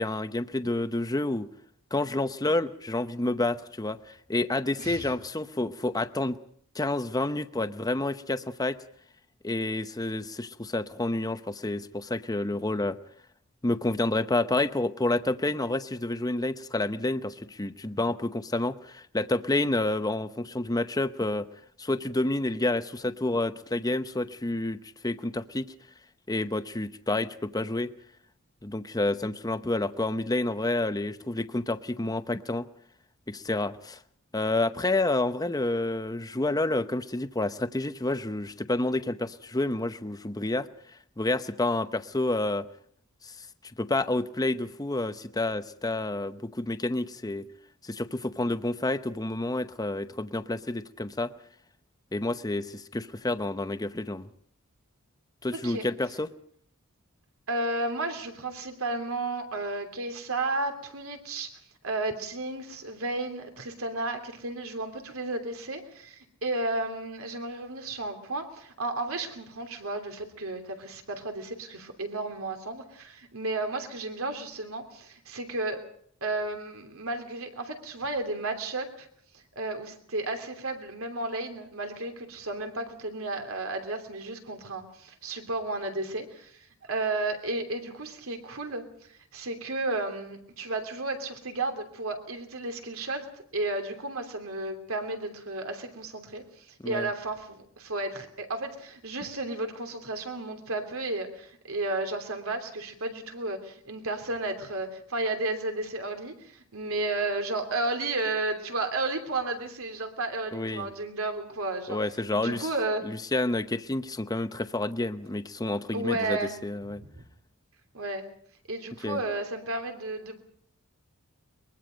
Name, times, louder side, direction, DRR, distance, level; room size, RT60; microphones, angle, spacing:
voice 1, 0.0-1.5 1.9-4.0 4.3-6.4 6.7-8.8 9.4-13.0 13.6-21.5 21.8-24.8 25.0-25.6 26.3-27.9 28.6-32.7 33.3-34.0 34.3-40.7 41.2-42.6 43.2-43.3 43.8-47.5 47.8-51.3 52.1-54.3 55.4-56.3 96.8-97.1 110.5-110.9 111.9-112.7 113.0-117.0 119.0-119.2, left 2 dB, 20° left, 11 dB, 0.8 m, -29 dB
voice 2, 55.5-55.9 57.5-61.5 61.8-75.8 76.2-79.1 79.5-112.0 112.3-113.0 115.9-116.5 117.0-117.2 117.9-118.2 118.7-120.3, right 2 dB, 75° right, 6 dB, 3.1 m, -33 dB
23.0 x 22.0 x 5.2 m, 0.64 s
head